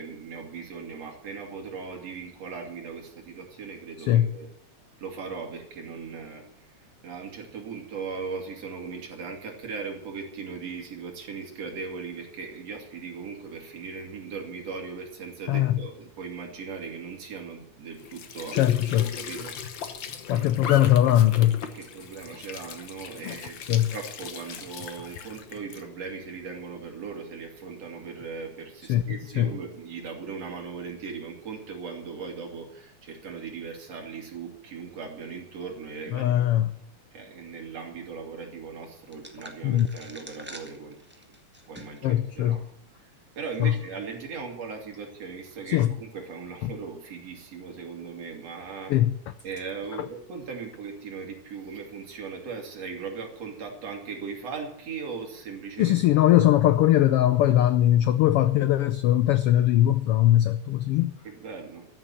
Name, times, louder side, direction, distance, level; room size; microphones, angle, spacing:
voice 1, 0.0-4.5 5.0-19.5 20.3-20.5 21.6-36.5 37.1-41.3 41.7-42.6 43.4-48.9 49.4-55.9 61.2-61.8, right 5 dB, 60° right, 3.7 m, -38 dB
Squeak / Sink (filling or washing) / Trickle dribble, 17.9-25.9, left 7 dB, 55° left, 1.4 m, -39 dB
voice 2, 18.5-19.1 20.3-21.6 23.2-23.3 23.7-23.9 28.9-29.0 29.4-29.5 36.1-36.7 39.6-39.9 42.0-42.6 43.6-43.7 45.7-45.9 46.6-46.7 48.9-49.1 50.0-50.1 55.8-61.1, left 13 dB, 90° left, 1.2 m, -21 dB
sound 1, 39.1-42.1 42.5-42.6 43.4-43.8, right 1 dB, 10° right, 0.7 m, -46 dB
13.5 x 7.1 x 9.9 m
omnidirectional pair, 3.4 m